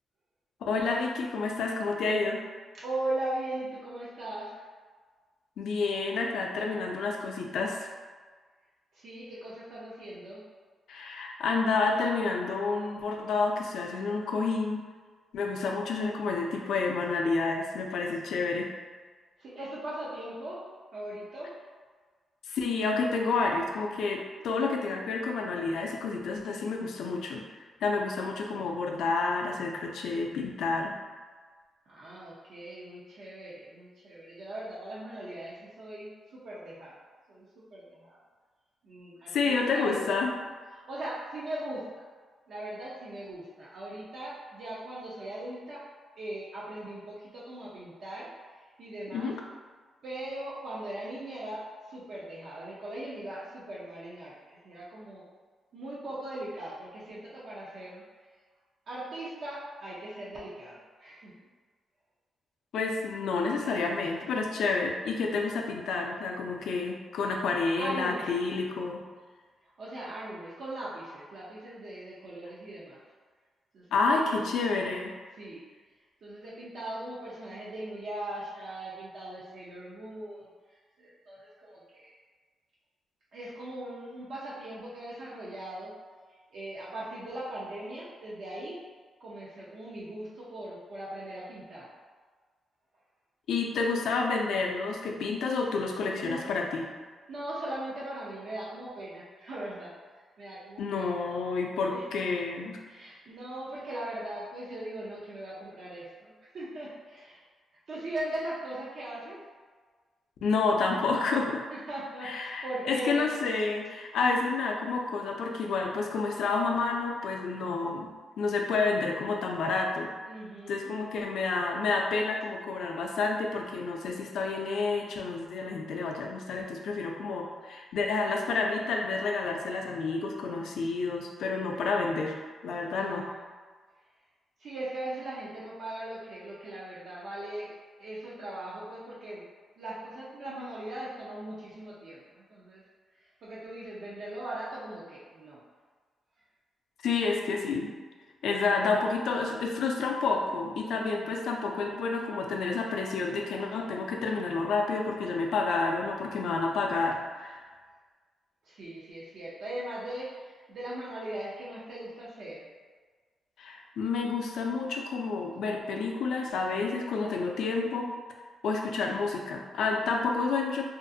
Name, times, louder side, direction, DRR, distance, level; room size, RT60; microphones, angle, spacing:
voice 1, 0.6-2.4 5.6-7.9 10.9-14.8 15.3-18.7 22.5-27.4 27.8-31.0 39.3-40.4 49.1-49.3 62.7-69.1 73.9-75.1 93.5-96.8 100.8-102.8 110.4-111.6 112.2-120.1 120.7-132.4 132.6-133.3 147.0-147.9 148.4-157.6 163.6-168.1 168.6-170.8, left 4 dB, 90° left, 1 dB, 0.3 m, -29 dB
voice 2, 2.8-4.6 8.9-10.4 19.4-20.6 20.9-21.5 31.9-38.2 38.8-40.0 40.7-42.0 42.5-45.8 46.2-48.3 48.6-49.3 50.0-55.2 55.7-58.0 58.9-61.5 67.8-68.4 69.6-73.0 73.7-74.4 75.4-75.6 76.2-82.1 83.3-85.9 86.5-88.8 89.2-91.9 96.1-96.6 97.3-101.2 101.9-102.0 102.9-107.4 107.9-109.4 111.7-113.2 117.5-117.6 120.3-120.9 132.8-133.4 134.6-137.7 138.0-139.4 139.8-142.8 143.1-145.6 151.0-151.3 158.6-162.7, right 1 dB, 60° right, -7 dB, 0.5 m, -39 dB
2.5 x 2.4 x 2.5 m, 1.5 s
wide cardioid pair, 165°, 0 cm